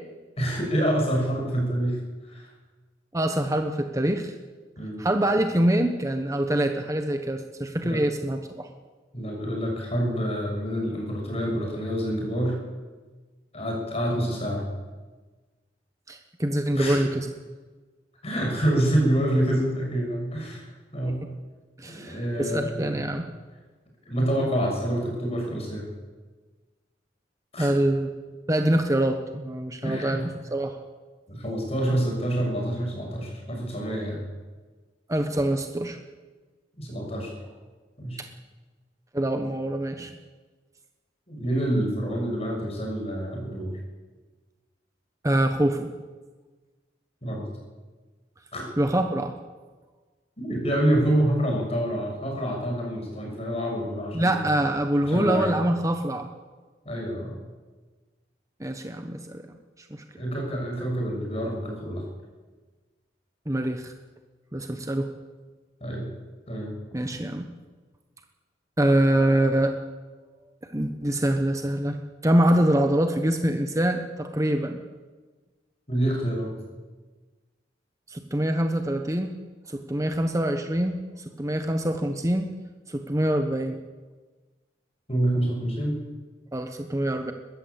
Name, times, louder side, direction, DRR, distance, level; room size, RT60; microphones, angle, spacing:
voice 1, 0.4-2.5 4.8-5.0 7.8-8.0 9.1-12.6 13.5-14.6 16.7-17.0 18.2-21.3 21.9-23.0 24.0-25.9 27.5-27.7 29.8-30.2 31.3-34.2 36.8-37.3 38.0-38.2 41.3-43.7 47.2-47.5 48.5-48.7 50.4-54.4 55.1-55.5 56.8-57.4 60.1-62.0 65.8-66.1 66.5-66.7 75.9-76.5 85.1-86.0, right 1 dB, 35° left, 1 dB, 6.8 m, -27 dB
voice 2, 3.1-4.3 5.0-8.7 16.1-17.3 21.8-23.2 27.6-28.1 28.5-30.8 35.1-36.0 39.1-40.1 45.2-45.9 48.8-49.3 54.1-56.3 58.6-59.4 63.5-63.9 64.5-65.1 66.9-67.4 68.8-69.7 70.7-72.0 72.2-74.8 78.1-79.3 79.7-82.5 82.9-83.8 86.5-87.3, right 1 dB, 15° right, 5 dB, 1.2 m, -25 dB
22.0 x 14.5 x 8.4 m, 1.3 s
head